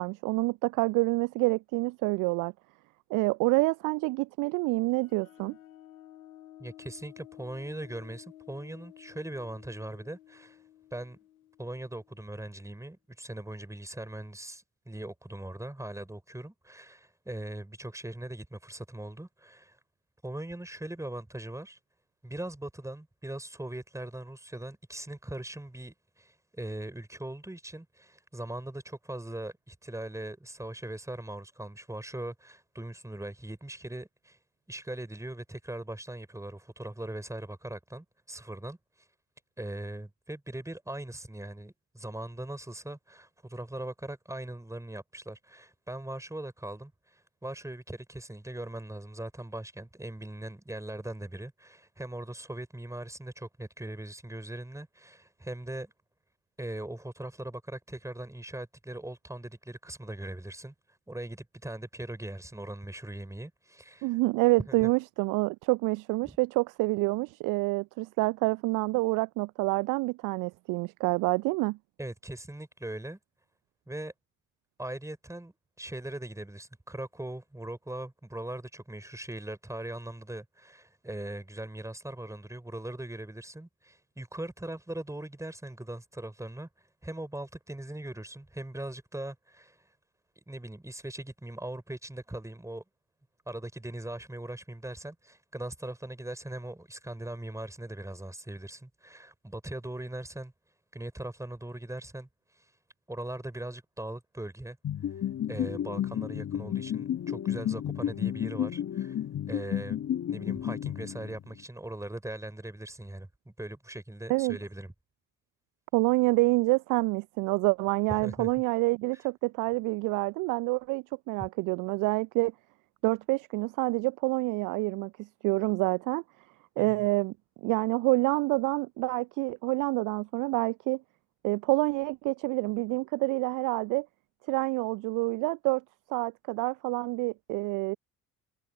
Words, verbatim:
varmış. Onun mutlaka görülmesi gerektiğini söylüyorlar. Eee, oraya sence gitmeli miyim? Ne diyorsun? Ya kesinlikle Polonya'yı da görmelisin. Polonya'nın şöyle bir avantajı var bir de. Ben Polonya'da okudum öğrenciliğimi. Üç sene boyunca bilgisayar mühendisliği okudum orada. Hala da okuyorum. Ee, birçok şehrine de gitme fırsatım oldu. Polonya'nın şöyle bir avantajı var. Biraz batıdan, biraz Sovyetlerden, Rusya'dan ikisinin karışım bir e, ülke olduğu için zamanında da çok fazla ihtilale, savaşa vesaire maruz kalmış. Varşova duymuşsundur belki yetmiş kere işgal ediliyor ve tekrar baştan yapıyorlar o fotoğraflara vesaire bakaraktan sıfırdan. Ee, ve birebir aynısını yani zamanında nasılsa fotoğraflara bakarak aynılarını yapmışlar. Ben Varşova'da kaldım. Varşova'yı bir kere kesinlikle görmen lazım. Zaten başkent en bilinen yerlerden de biri. Hem orada Sovyet mimarisini de çok net görebilirsin gözlerinle. Hem de e, o fotoğraflara bakarak tekrardan inşa ettikleri Old Town dedikleri kısmı da görebilirsin. Oraya gidip bir tane de pierogi yersin oranın meşhur yemeği. Evet, duymuştum. O çok meşhurmuş ve çok seviliyormuş. Eee, turistler tarafından da uğrak noktalardan bir tanesiymiş galiba, değil mi? Evet kesinlikle öyle. Ve ayrıyeten şeylere de gidebilirsin. Krakow, Wrocław buralar da çok meşhur şehirler. Tarihi anlamda da e, güzel miraslar barındırıyor. Buraları da görebilirsin. Yukarı taraflara doğru gidersen Gdansk taraflarına hem o Baltık denizini görürsün hem birazcık daha ne bileyim İsveç'e gitmeyeyim Avrupa içinde kalayım o aradaki denizi aşmaya uğraşmayayım dersen Gdansk taraflarına gidersen hem o İskandinav mimarisine de biraz daha sevebilirsin. Batıya doğru inersen güney taraflarına doğru gidersen oralarda birazcık dağlık bölge. Ee, Balkanlara yakın olduğu için çok güzel Zakopane diye bir yeri var. Ee, ne bileyim hiking vesaire yapmak için oraları da değerlendirebilirsin yani. Böyle bu şekilde Evet. söyleyebilirim. Polonya deyince sen misin o zaman? Yani Polonya ile ilgili çok detaylı bilgi verdim. Ben de orayı çok merak ediyordum. Özellikle dört beş günü sadece Polonya'ya ayırmak istiyorum zaten. Hı hı. Ee, yani Hollanda'dan belki Hollanda'dan sonra belki e, Polonya'ya geçebilirim. Bildiğim kadarıyla herhalde tren yolculuğuyla dört saat kadar falan bir e,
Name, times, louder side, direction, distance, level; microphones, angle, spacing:
voice 1, 0.0-2.5 3.1-5.6 64.0-71.8 114.3-114.6 115.9-122.5 123.0-126.2 126.8-127.3 127.6-131.0 131.4-134.1 134.5-135.8 136.1-138.0, right 24 dB, 50° right, 0.6 m, -27 dB
sound 1, 5.0-12.4, left 12 dB, 75° left, 1.3 m, -53 dB
voice 2, 6.6-10.6 10.9-11.2 11.6-19.8 20.2-21.8 22.2-34.4 34.7-38.8 39.6-55.9 56.6-60.7 61.1-64.2 64.7-64.9 66.3-66.4 72.0-73.2 73.9-74.1 74.8-89.9 90.5-92.8 93.5-100.5 100.9-102.3 102.6-102.7 103.1-104.8 105.2-109.2 109.5-110.0 110.3-114.9 118.2-118.5 119.1-119.2 126.8-127.0, right 1 dB, 5° right, 5.5 m, -40 dB
sound 2, 104.8-111.5, left 10 dB, 40° left, 1.5 m, -32 dB
figure-of-eight pair, 55°, 41 cm